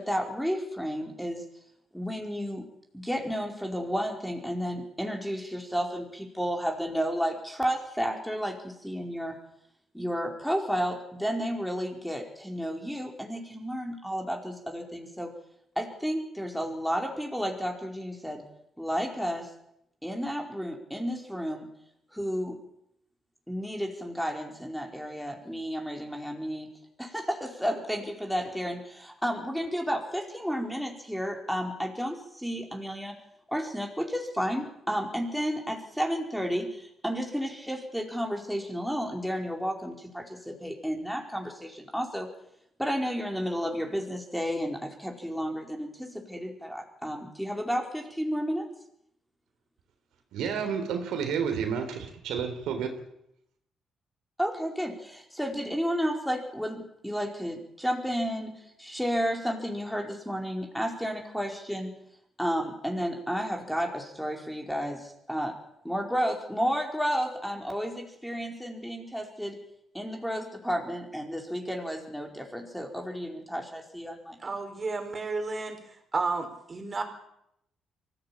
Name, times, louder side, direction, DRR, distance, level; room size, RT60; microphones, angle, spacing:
voice 1, 0.0-1.4 1.9-2.7 2.9-9.4 9.9-15.3 15.7-18.4 18.8-19.5 20.0-21.7 22.1-22.6 23.5-26.7 27.0-33.1 33.5-42.3 42.8-48.7 54.4-61.9 62.4-65.6 65.8-69.6 69.9-74.4, equal, ahead, 2 dB, 4.9 m, -32 dB
voice 2, 50.3-53.0, right 6 dB, 85° right, 5 dB, 3.8 m, -30 dB
voice 3, 74.4-75.8 76.1-77.0, right 3 dB, 35° right, 6 dB, 5.1 m, -31 dB
23.5 x 16.0 x 8.9 m, 0.77 s
cardioid pair, 90°, 0 cm